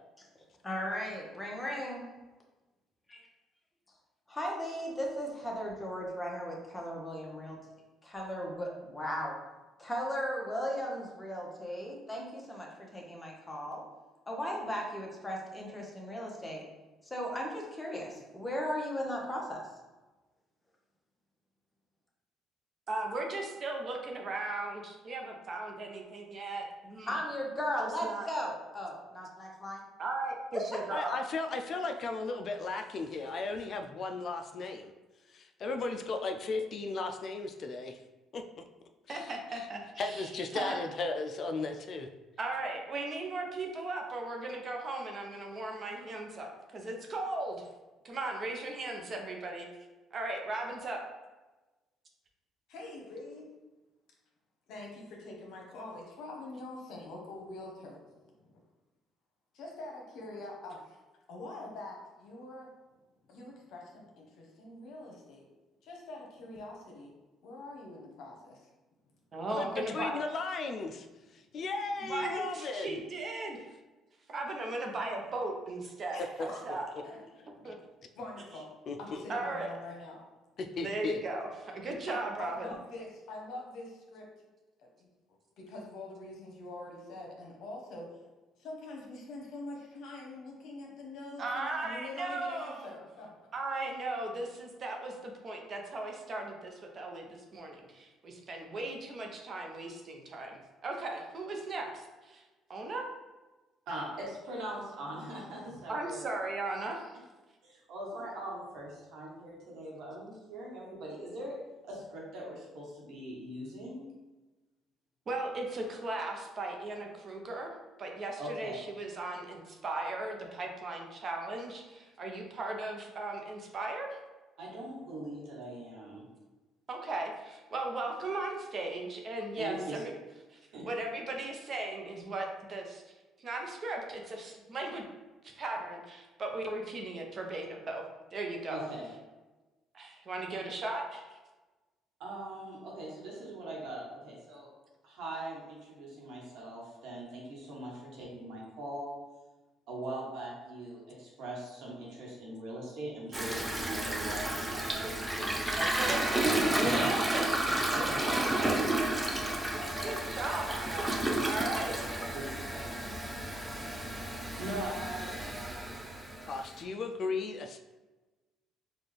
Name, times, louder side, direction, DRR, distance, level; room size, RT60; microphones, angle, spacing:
voice 1, 0.6-2.1 3.1-3.2 4.3-7.6 8.0-9.3 9.8-13.8 14.3-16.6 17.0-19.7 27.1-29.8 30.7-30.8, equal, 15° left, -1 dB, 0.9 m, -36 dB
voice 2, 22.9-27.1 27.8-28.3 30.0-31.1 31.7-31.8 39.1-40.8 42.4-47.7 48.0-49.7 50.1-51.0 69.3-70.2 72.0-73.7 74.3-76.8 77.6-77.8 79.3-79.7 80.7-82.7 91.4-92.9 93.5-102.4 102.7-103.0 105.9-107.2 115.3-117.7 118.0-124.2 126.9-130.1 130.5-133.0 133.4-135.0 135.6-138.0 138.3-138.8 139.9-141.4 155.7-156.2 156.8-157.5 157.9-158.8 160.0-161.1 161.4-162.1, right 2 dB, 45° right, 2 dB, 0.7 m, -37 dB
voice 3, 30.9-34.9 35.3-38.0 38.3-38.4 39.1-39.7 40.0-42.1 69.5-71.1 71.5-73.0 78.9-79.2 80.6-81.2 166.5-167.8, left 3 dB, 50° left, 6 dB, 0.3 m, -36 dB
voice 4, 52.7-53.5 54.7-58.5 59.5-61.0 61.3-62.7 63.3-65.4 65.8-67.1 67.4-68.7 72.1-72.2 76.1-76.6 77.0-77.7 78.1-80.2 80.6-80.7 82.1-84.3 85.0-85.1 85.6-88.1 88.6-93.3, left 2 dB, 75° left, -1 dB, 0.9 m, -45 dB
voice 5, 103.9-106.2 107.6-111.6 111.8-114.0 118.4-118.7 124.6-126.2 129.6-130.0 130.7-130.9 138.7-139.1 142.2-144.7 145.0-149.2 149.9-155.2 156.8-157.0 157.9-158.2 159.6-159.9 162.3-162.5 164.6-165.4, right 1 dB, 75° right, -3 dB, 1.2 m, -41 dB
Toilet flush, 153.3-166.8, right 1 dB, 10° right, 0.5 m, -32 dB
4.2 x 2.4 x 3.3 m, 1.2 s
cardioid pair, 95°, 0 cm